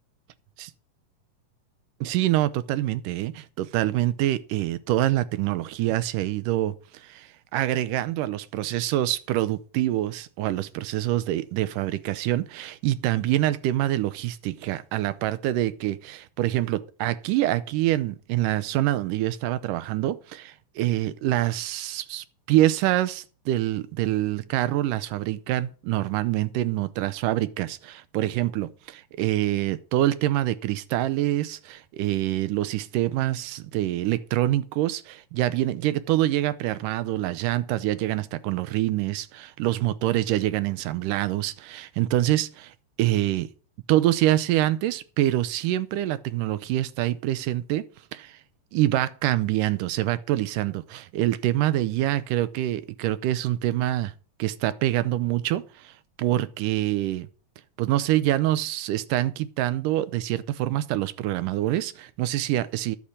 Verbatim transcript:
S sí, no, totalmente, ¿eh? Totalmente, eh, toda la tecnología se ha ido agregando a los procesos productivos o a los procesos de, de fabricación y también al tema de logística, a la parte de que, por ejemplo, aquí, aquí en, en la zona donde yo estaba trabajando, eh, las piezas del, del carro las fabrican normalmente en otras fábricas. Por ejemplo, eh, todo el tema de cristales, eh, los sistemas de electrónicos ya viene, llega, todo llega prearmado, las llantas ya llegan hasta con los rines, los motores ya llegan ensamblados. Entonces, eh, todo se hace antes, pero siempre la tecnología está ahí presente y va cambiando, se va actualizando. El tema de I A creo que, creo que es un tema que está pegando mucho porque, pues no sé, ya nos están quitando de cierta forma hasta los programadores. No sé si, a- si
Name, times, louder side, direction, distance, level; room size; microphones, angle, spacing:
voice 1, 2.0-43.5 43.9-48.4 48.7-54.1 54.4-57.3 57.8-63.0, right 14 dB, 85° right, 2.4 m, -26 dB
12.0 x 7.2 x 6.3 m
omnidirectional pair, 3.7 m